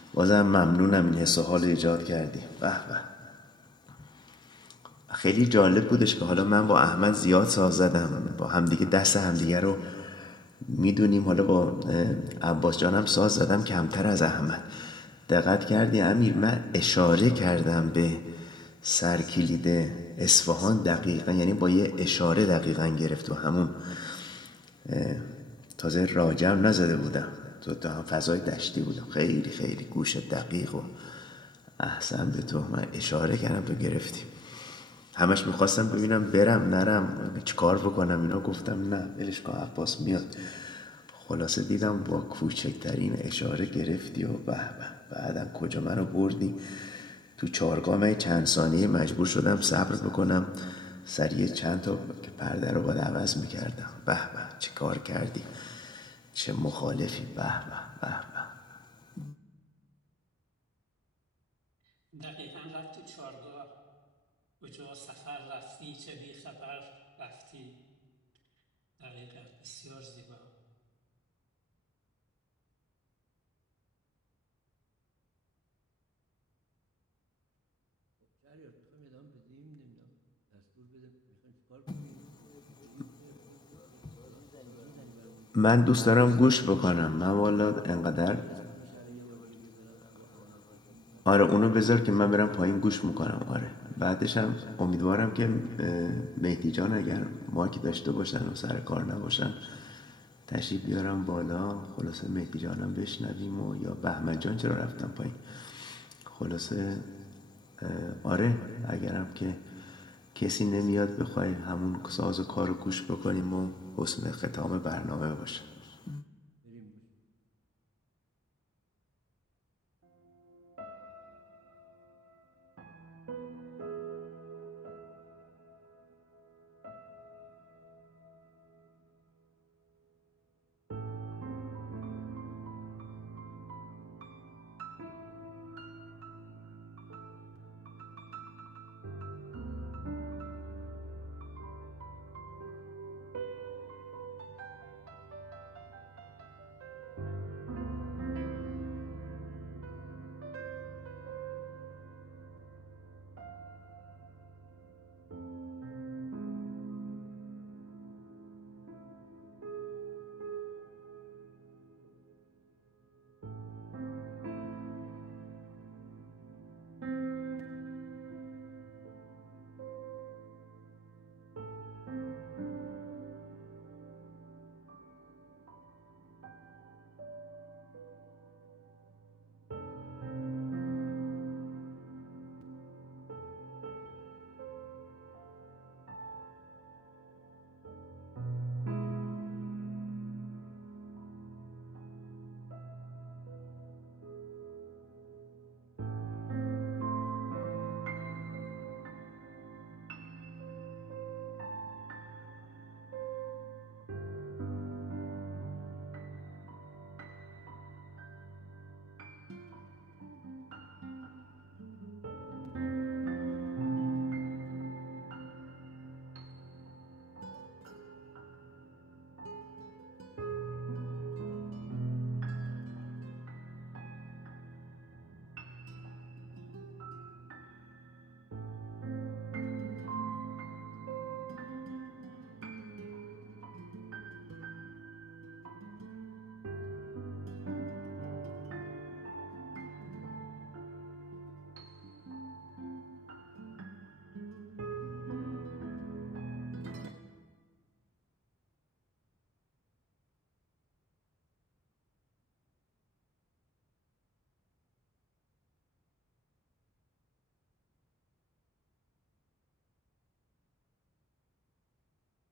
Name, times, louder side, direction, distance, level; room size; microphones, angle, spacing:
voice 1, 0.0-3.5 4.3-4.7 5.1-24.6 24.8-31.5 31.8-58.8 59.2-59.3 81.9-82.2 83.0-83.1 84.0-84.9 85.5-88.7 89.0-89.3 90.3-90.4 91.3-100.2 100.5-107.3 107.8-116.2, left 3 dB, 20° left, 0.4 m, -28 dB
voice 2, 61.8-63.7 64.6-66.9 67.2-67.7 69.0-70.5, right 2 dB, 85° right, 1.2 m, -46 dB
voice 3, 78.4-80.1 80.5-85.6 88.2-91.2 93.9-94.2 116.6-116.9 120.0-130.4 130.9-247.1, right 4 dB, 70° right, 0.7 m, -43 dB
16.5 x 8.4 x 5.7 m
head